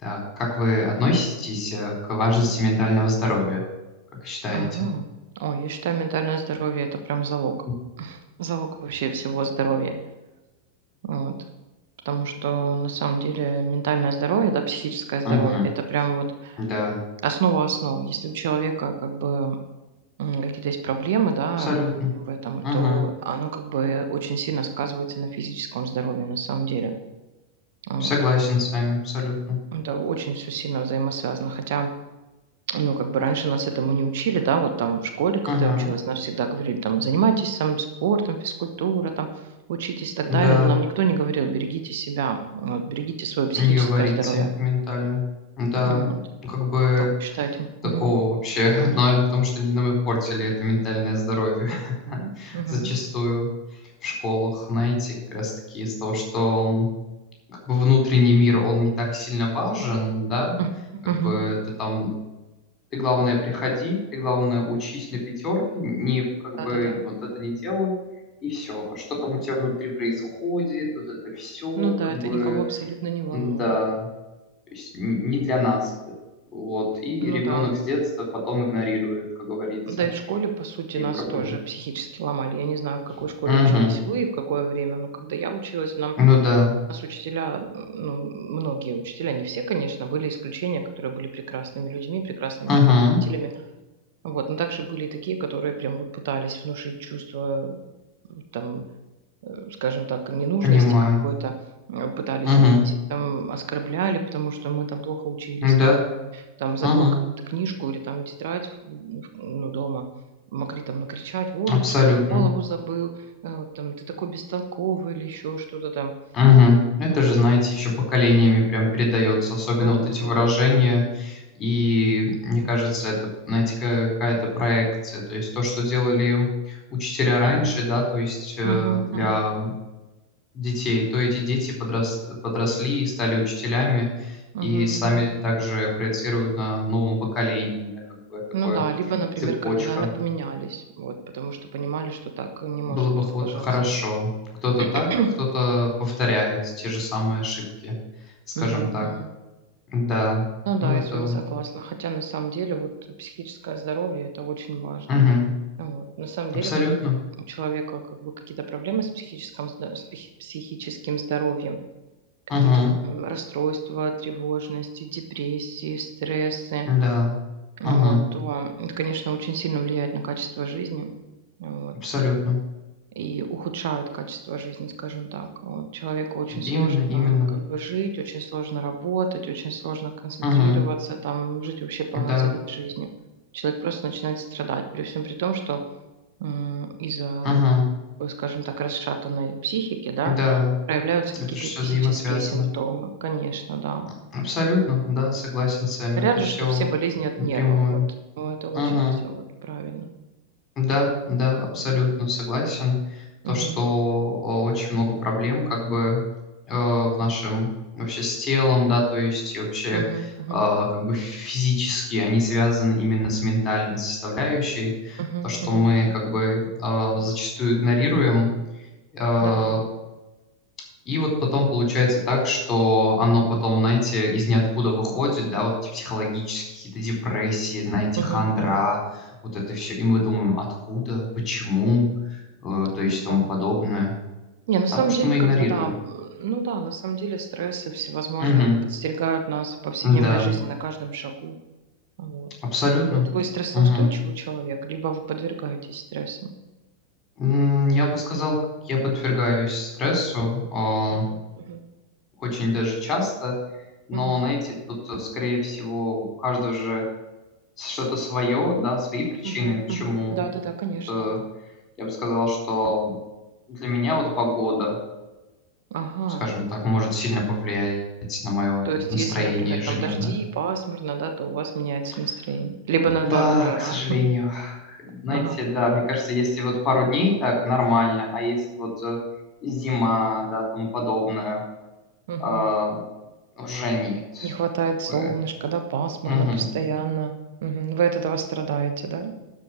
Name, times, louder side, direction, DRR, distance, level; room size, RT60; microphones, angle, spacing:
voice 1, 0.0-3.6 4.2-4.6 15.2-15.6 16.6-17.0 21.7-22.1 22.6-23.1 28.0-29.6 35.5-35.9 40.3-40.8 43.6-45.2 45.6-46.1 46.4-47.1 48.0-53.5 54.0-56.9 57.7-60.5 61.2-62.1 62.9-66.3 66.5-68.0 68.4-70.9 71.3-72.6 73.3-74.1 74.7-75.9 76.5-79.8 81.0-81.5 83.5-83.9 86.2-86.7 92.7-93.2 100.6-101.2 102.4-102.8 105.6-106.0 106.8-107.2 111.7-112.5 116.3-123.2 123.4-129.7 130.5-138.8 139.6-140.1 142.9-144.3 144.6-145.1 145.5-147.9 148.6-149.1 149.9-150.5 150.8-151.4 155.1-155.5 156.6-157.2 162.5-162.9 166.9-167.3 167.8-168.3 172.0-172.6 176.6-177.5 180.4-180.8 182.1-182.5 187.4-187.9 190.2-190.7 191.3-192.7 194.3-196.8 197.5-198.0 198.7-199.2 200.8-206.2 206.7-207.7 207.9-210.0 210.5-218.5 219.1-219.8 221.1-229.0 229.5-234.1 234.9-235.9 238.4-238.8 240.0-240.5 242.7-243.3 243.7-244.1 247.4-248.6 248.8-251.2 252.4-253.5 254.1-257.0 257.8-260.4 261.1-261.4 262.0-263.1 263.7-264.9 266.4-270.3 273.3-279.2 279.6-281.6 282.4-283.0 283.6-284.5 285.1-285.3 286.3-286.6, left 3 dB, 25° left, 1 dB, 4.4 m, -23 dB
voice 2, 4.5-5.0 5.3-7.5 8.0-10.0 11.0-11.4 12.0-16.6 17.2-19.6 20.2-21.8 22.1-26.9 27.8-28.1 29.7-31.9 32.7-44.5 45.8-46.2 47.0-48.1 52.1-52.9 60.6-60.7 61.0-61.4 66.6-67.0 71.8-73.7 77.2-77.7 79.9-86.2 86.9-92.7 93.3-93.5 94.2-97.8 98.3-98.8 99.4-100.8 101.2-101.5 101.9-105.7 106.6-107.1 107.5-110.0 110.5-111.9 112.3-113.1 113.4-116.1 117.1-117.3 119.8-120.3 122.6-122.7 127.5-127.6 128.6-129.4 134.5-135.2 138.5-143.1 143.4-143.7 144.8-145.3 148.5-149.3 150.7-152.9 153.2-155.1 155.8-156.7 157.5-161.8 162.6-162.7 163.0-166.9 167.8-171.1 171.6-172.0 173.1-183.1 183.5-185.8 186.4-187.6 188.2-190.6 190.9-194.1 196.2-198.0 198.4-200.1 203.4-203.8 209.9-210.6 215.2-215.9 219.4-219.8 228.2-228.8 233.3-233.5 234.7-238.6 238.9-241.5 242.2-242.5 243.1-246.5 251.1-251.8 254.1-254.4 259.4-261.1 265.9-266.5 268.8-274.2 275.3-275.6 282.3-282.6 284.4-287.3 287.6-289.3, right 6 dB, 55° right, 6 dB, 1.2 m, -28 dB
12.0 x 5.2 x 8.3 m, 1.0 s
figure-of-eight pair, 90°, 0 cm